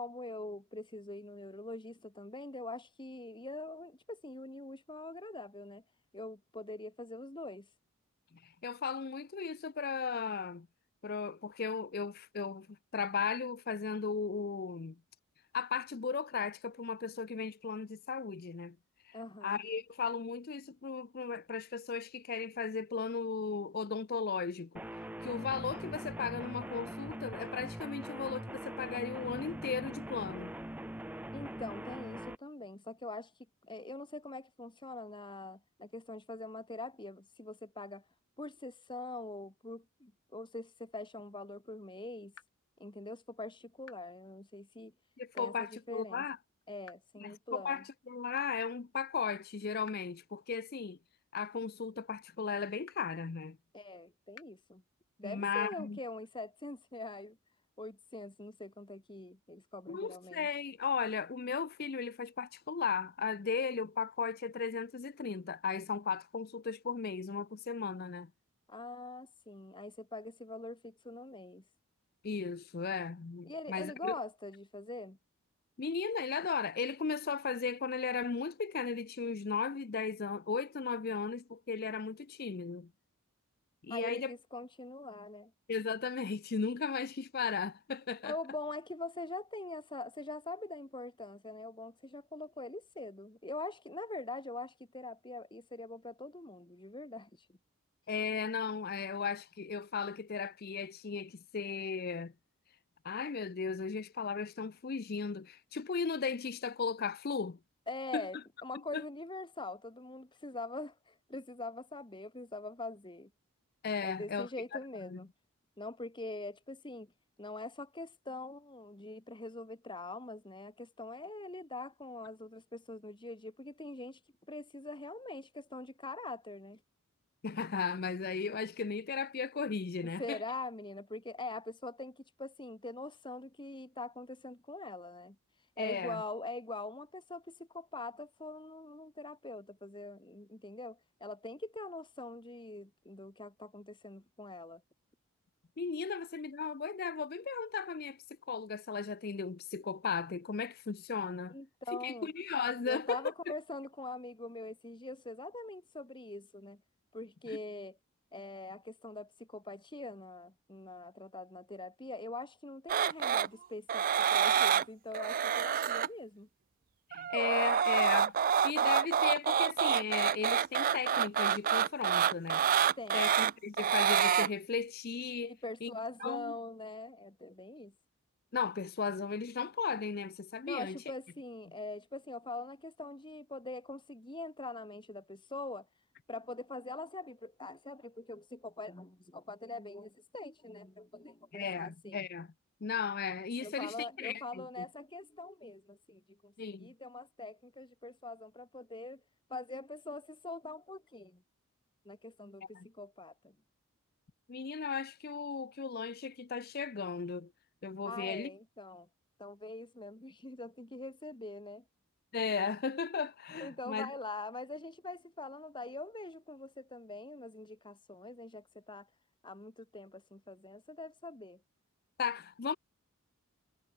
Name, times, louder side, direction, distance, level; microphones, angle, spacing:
voice 1, 0.0-5.8 6.1-7.7 19.1-19.6 31.3-33.3 33.6-38.0 38.4-42.3 42.8-44.9 45.3-46.2 46.7-47.8 53.7-54.8 55.2-57.4 57.8-60.5 68.7-71.6 73.4-75.2 83.9-85.5 88.2-97.5 107.9-113.3 114.0-115.3 115.8-117.1 117.4-124.2 124.5-126.8 130.2-135.4 135.8-144.8 151.5-152.3 152.9-156.8 157.1-158.0 158.3-166.5 173.0-173.3 175.4-177.9 180.7-185.9 186.3-192.2 193.6-199.2 199.5-201.4 202.0-203.5 208.0-209.1 209.4-211.8 213.6-219.1 219.4-221.6, left 2 dB, 20° left, 1.2 m, -44 dB
voice 2, 8.6-10.7 11.0-15.0 15.5-18.8 19.4-24.8 25.2-30.5 45.2-46.4 47.2-51.0 51.3-53.6 55.2-56.0 59.9-68.3 72.2-74.1 75.8-82.9 83.8-84.3 85.7-88.3 98.1-102.3 103.0-107.6 108.1-108.2 108.9-109.0 113.8-114.5 115.0-115.2 127.4-130.4 135.8-136.2 145.8-148.2 148.5-151.6 152.0-153.2 167.1-168.3 168.6-172.7 173.1-175.6 175.8-176.0 176.2-176.5 178.5-181.0 191.5-192.5 192.8-194.8 196.6-196.9 202.7-202.9 204.5-207.5 207.8-208.5 212.3-214.1 222.2-222.8, left 5 dB, 45° left, 0.5 m, -36 dB
sound 1, 24.8-32.4, right 1 dB, 5° right, 0.9 m, -43 dB
sound 2, 42.3-42.4 43.8-44.0 45.3-45.4 46.8-46.9 48.3-48.4 49.8-50.0 51.3-51.4 52.8-53.0 54.3-54.4, left 8 dB, 80° left, 2.6 m, -51 dB
sound 3, 162.9-163.5 163.9-164.8 165.1-166.1 167.1-174.5 176.2-176.3, right 8 dB, 40° right, 0.4 m, -27 dB
head